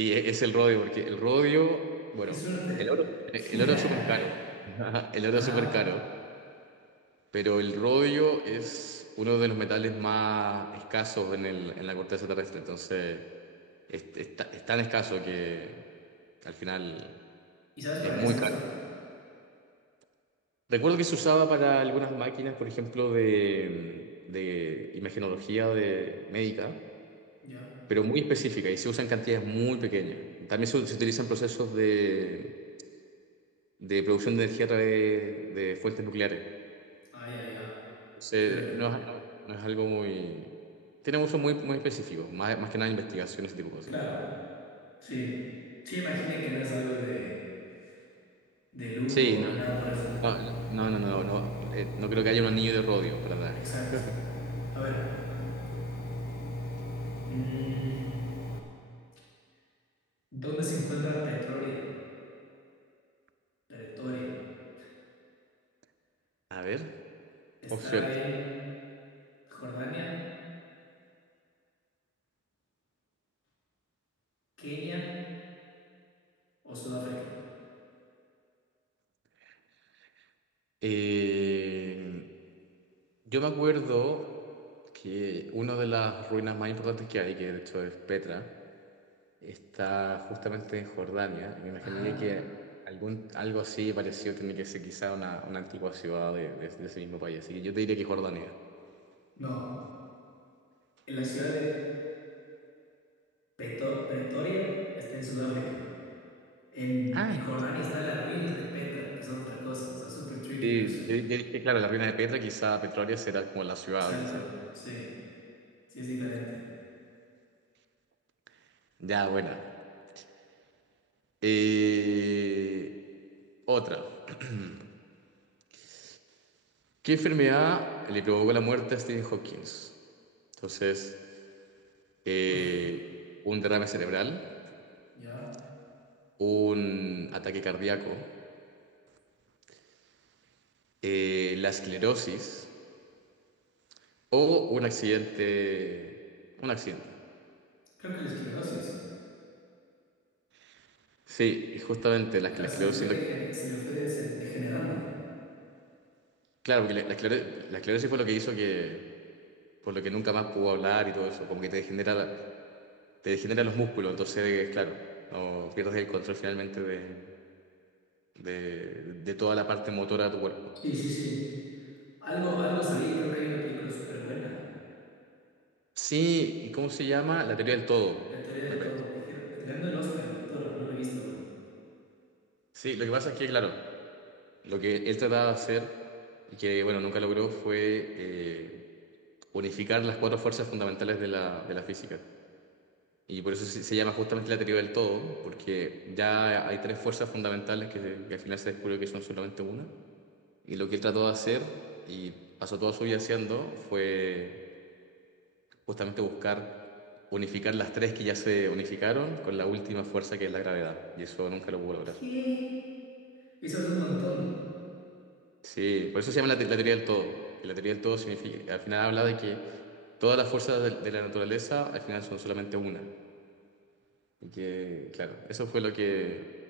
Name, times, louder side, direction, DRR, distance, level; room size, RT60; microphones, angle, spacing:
voice 1, 0.0-1.8 2.1-2.4 2.8-3.0 3.3-4.4 4.7-6.0 7.3-13.2 13.9-15.7 16.4-17.1 18.0-18.5 20.7-26.8 27.9-32.5 33.8-36.4 38.2-40.5 41.0-43.9 49.1-49.6 50.2-53.6 53.9-54.0 66.5-66.9 67.7-68.1 80.8-82.3 83.3-84.2 85.0-88.5 89.4-92.4 92.9-98.5 107.1-107.4 110.6-114.4 119.0-119.6 121.4-122.9 123.7-124.8 125.9-126.2 127.0-129.9 130.6-131.1 132.3-133.0 133.4-134.5 136.4-138.3 141.0-142.6 144.3-146.2 146.6-147.0 151.3-153.2 156.6-159.0 159.8-162.3 163.2-165.0 165.3-167.2 168.4-170.6 176.0-178.3 178.7-178.9 182.8-183.8 184.6-185.9 186.5-188.7 189.5-192.2 193.3-199.9 200.7-201.7 202.1-204.5 205.9-206.7 207.3-212.2 215.6-217.4 217.6-219.6 220.2-223.1 224.4-226.4, right 4 dB, 55° right, 12 dB, 0.5 m, -29 dB
voice 2, 2.2-2.9 3.4-4.3 5.4-5.7 17.8-18.7 27.4-27.7 37.1-37.7 38.4-38.8 43.9-44.2 45.0-45.4 45.8-47.4 48.7-50.2 53.5-54.0 54.7-55.1 57.3-58.0 60.3-61.8 63.7-64.3 64.8-64.9 67.6-68.4 69.5-70.2 74.6-75.2 76.6-77.3 91.8-92.2 99.4-99.7 101.1-101.8 103.6-105.8 106.7-111.1 114.0-114.4 114.7-115.1 115.9-116.6 132.4-132.7 135.1-135.5 148.0-148.9 152.6-155.0 170.8-171.4 172.2-174.6 178.3-181.4 212.0-212.7 213.6-214.5, equal, 65° left, -6 dB, 3.9 m, -34 dB
Engine, 49.6-58.6, left 1 dB, 45° left, 1.2 m, -36 dB
16.5 x 9.2 x 5.9 m, 2.4 s
head